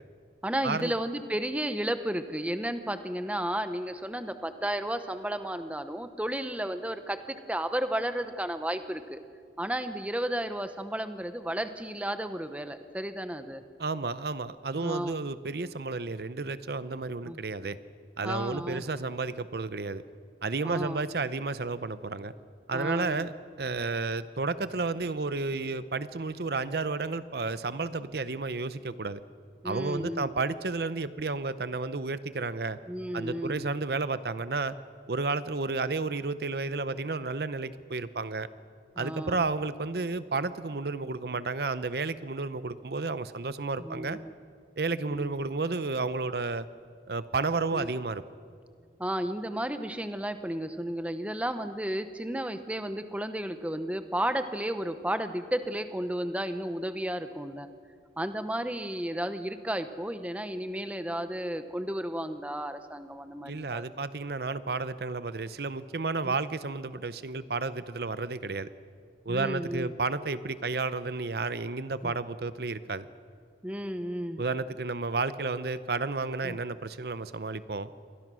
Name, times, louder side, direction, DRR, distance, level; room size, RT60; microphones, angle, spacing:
voice 1, 0.4-9.2 9.6-13.6 14.8-15.2 17.2-17.4 18.2-18.8 20.6-21.0 22.7-23.3 29.6-30.3 32.9-33.7 39.0-39.4 43.8-44.3 45.0-45.3 47.7-47.9 49.0-57.7 58.2-63.9 66.2-66.3 69.3-69.9 72.0-72.2 73.6-74.4 76.4-76.6, right 1 dB, 5° right, 9 dB, 0.9 m, -33 dB
voice 2, 13.8-17.8 18.2-20.0 20.4-22.3 22.7-23.3 23.6-29.2 29.6-32.8 33.1-34.7 35.1-38.5 39.0-44.2 44.8-46.7 47.1-48.2 63.4-68.7 69.3-73.1 74.4-77.9, right 3 dB, 60° right, 14 dB, 0.7 m, -32 dB
28.5 x 23.0 x 6.3 m, 2.1 s
head